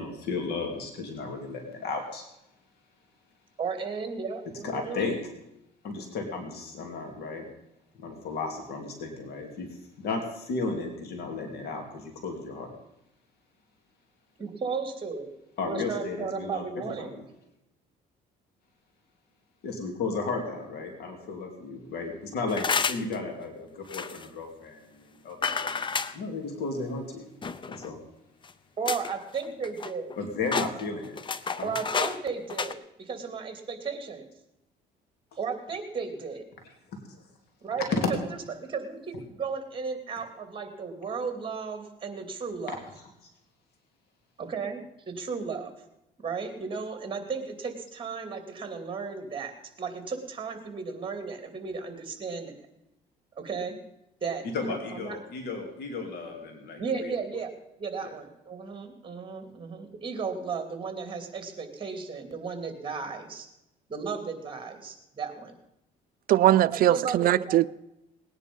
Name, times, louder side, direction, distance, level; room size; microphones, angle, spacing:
voice 1, 0.0-2.3 4.6-5.2 5.8-7.5 8.0-12.7 15.6-17.2 19.6-27.3 27.7-28.0 30.2-31.2 31.6-31.7 36.9-37.2 37.8-38.1 42.7-42.8 43.2-43.3 54.5-57.1 58.0-58.1, left 3 dB, 70° left, 3.0 m, -34 dB
voice 2, 3.6-5.1 14.4-15.3 15.7-17.1 28.8-30.0 31.6-34.3 35.4-36.5 37.6-42.8 44.4-44.8 45.1-45.7 46.2-49.5 49.8-52.6 53.4-53.8 54.2-55.2 56.8-57.5 57.8-63.5 63.9-65.5 66.7-67.6, right 5 dB, 30° right, 2.7 m, -34 dB
sound 1, 22.5-23.1 23.9-24.3 25.4-26.2 27.4-27.9 28.4-28.5 28.9-29.1 29.4-30.2 30.5-32.2 32.5-32.7, left 5 dB, 30° left, 0.7 m, -30 dB
voice 3, 66.3-67.7, right 13 dB, 60° right, 0.5 m, -21 dB
19.0 x 9.9 x 5.4 m
cardioid pair, 110°, 17 cm